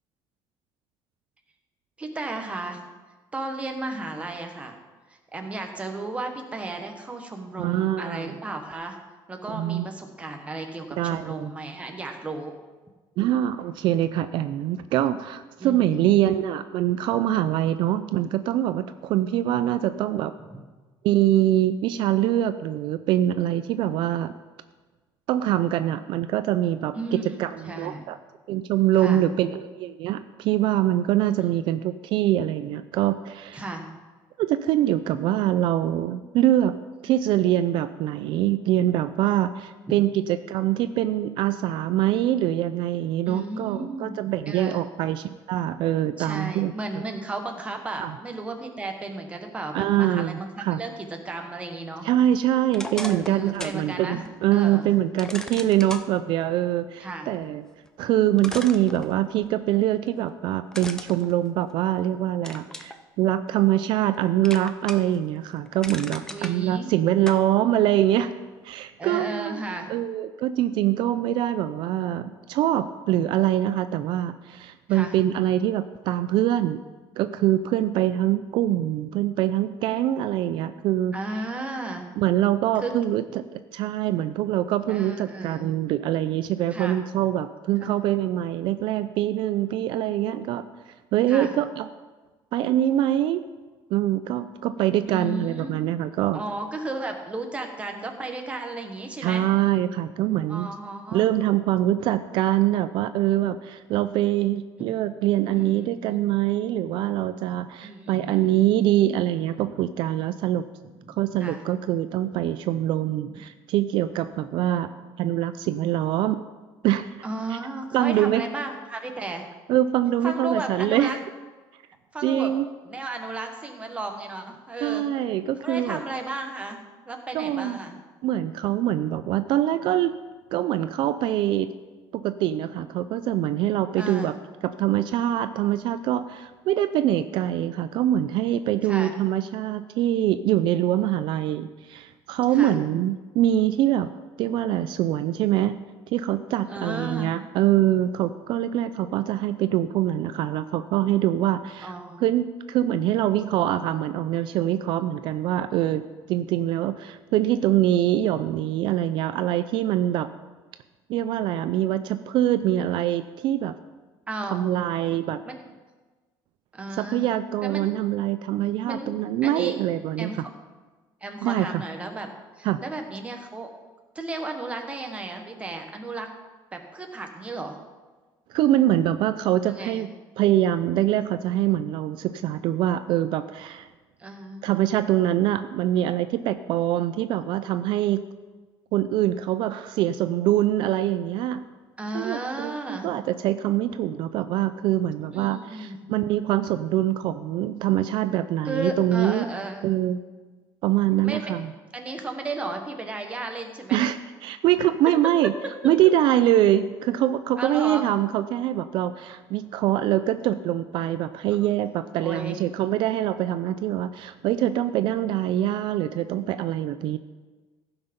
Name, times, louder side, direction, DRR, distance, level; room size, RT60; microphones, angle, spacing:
voice 1, 2.0-2.8 3.3-4.8 5.1-9.0 9.3-12.5 15.6-16.1 20.5-20.6 26.9-27.4 27.7-28.1 29.0-29.2 31.5-31.6 33.5-33.9 43.3-44.1 44.5-44.9 46.2-50.5 50.8-52.1 52.9-54.9 57.0-57.3 66.3-66.9 69.0-69.9 74.9-75.1 81.1-82.1 82.8-83.0 84.9-85.7 86.7-87.0 87.8-88.0 91.3-91.5 95.1-95.8 96.3-99.5 100.5-101.3 105.5-106.3 107.8-108.7 111.0-111.6 113.3-113.4 117.2-119.5 120.2-121.2 122.1-122.5 122.8-125.0 125.6-126.8 127.1-127.9 134.0-134.4 138.8-139.2 142.5-142.7 146.7-147.3 151.8-152.2 164.3-164.6 165.4-165.6 166.7-167.2 167.6-167.9 168.8-169.1 169.4-169.8 170.2-170.5 171.2-172.3 172.6-173.7 174.1-176.3 176.7-177.8 179.7-180.1 184.2-184.7 192.0-193.1 195.3-196.0 198.6-199.9 201.2-201.5 201.9-204.0 207.6-208.0 212.2-212.5, right 2 dB, 15° right, 4 dB, 1.1 m, -34 dB
voice 2, 7.6-8.3 9.5-9.9 11.0-11.5 13.2-20.3 21.0-24.3 25.3-28.2 28.5-33.6 34.4-36.8 37.0-46.7 48.0-48.1 49.7-50.8 52.0-57.6 58.0-68.3 68.6-76.8 77.2-81.1 82.2-90.7 91.1-91.9 92.5-93.4 93.9-96.4 99.2-100.7 101.1-110.6 111.2-114.9 115.2-116.4 116.8-117.1 117.9-118.4 119.7-121.2 122.2-122.7 124.8-126.0 127.3-127.8 128.2-130.1 130.5-131.7 132.1-134.3 134.6-145.8 146.1-156.0 156.3-160.3 161.1-163.8 164.5-165.4 167.0-170.3 171.4-171.8 172.6-172.8 178.5-180.1 180.4-183.9 184.6-188.2 188.9-191.6 192.1-192.7 193.0-199.5 199.8-200.2 200.8-201.7 203.9-205.5 205.8-217.2, right 13 dB, 70° right, 11 dB, 0.4 m, -24 dB
sound 1, 52.7-53.8 54.2-54.3 55.2-56.1 57.9-58.0 58.4-59.5 60.7-62.0 62.4-63.0 63.5-64.2 64.4-65.2 65.5-66.5 67.3-67.4, left 1 dB, 5° left, 0.5 m, -37 dB
15.0 x 5.9 x 5.2 m, 1.3 s
cardioid pair, 160°, 9 cm